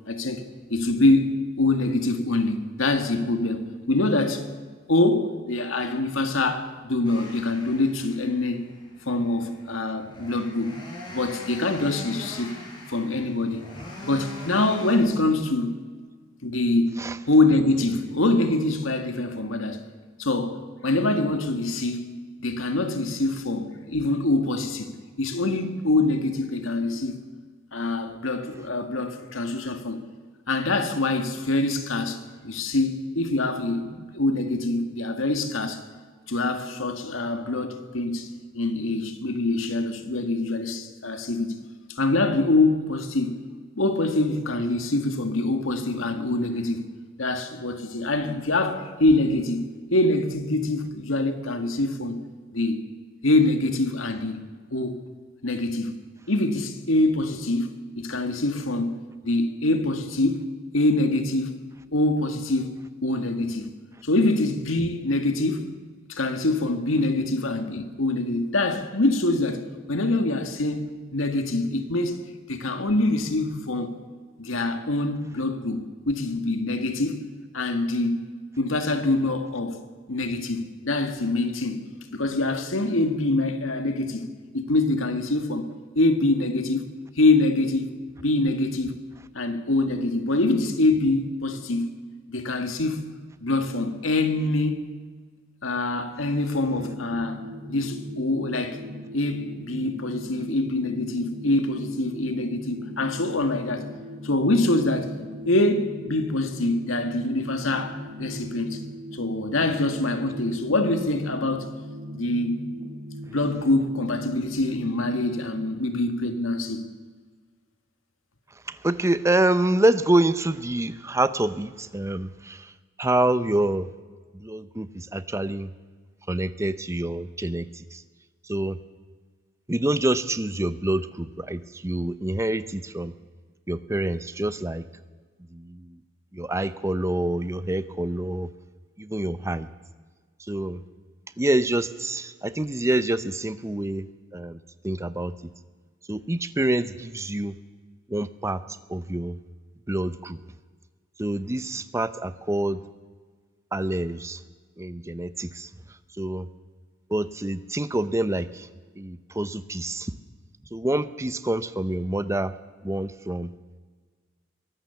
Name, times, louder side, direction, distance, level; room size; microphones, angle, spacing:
voice 1, 0.1-0.4 0.7-1.3 1.6-4.4 4.9-8.7 9.1-10.7 11.1-12.6 12.9-13.7 14.0-15.7 16.4-19.8 20.2-27.2 27.7-30.0 30.5-35.8 36.3-41.6 41.9-43.4 43.8-46.8 47.2-52.2 52.5-52.8 53.2-54.4 54.7-55.0 55.4-55.9 56.3-59.0 59.2-60.5 60.7-61.6 61.9-62.8 63.0-63.7 64.0-65.7 66.1-72.2 72.5-73.9 74.4-77.2 77.5-78.3 78.6-79.8 80.1-81.8 82.1-84.3 84.5-86.9 87.2-89.0 89.3-92.0 92.3-93.0 93.4-94.9 95.6-98.8 99.1-103.9 104.2-105.1 105.5-108.8 109.1-111.7 112.1-112.7 113.3-116.8, left 2 dB, 85° left, 1.9 m, -25 dB
sound 1, 7.0-15.0, left 2 dB, 25° left, 6.3 m, -42 dB
sound 2, 96.7-115.6, equal, 30° right, 5.1 m, -39 dB
voice 2, 118.7-122.7 123.0-123.9 124.3-125.7 126.3-128.0 128.4-128.8 129.7-133.1 133.7-134.9 135.5-136.0 136.3-138.5 139.0-139.7 140.4-140.8 141.4-144.1 144.3-145.3 146.1-147.6 148.1-148.6 148.9-149.4 149.9-150.4 151.2-152.8 153.7-154.4 154.8-156.5 157.1-158.7 159.0-160.1 160.7-162.5 162.8-163.5, right 1 dB, 15° right, 0.7 m, -26 dB
23.5 x 18.0 x 7.1 m
head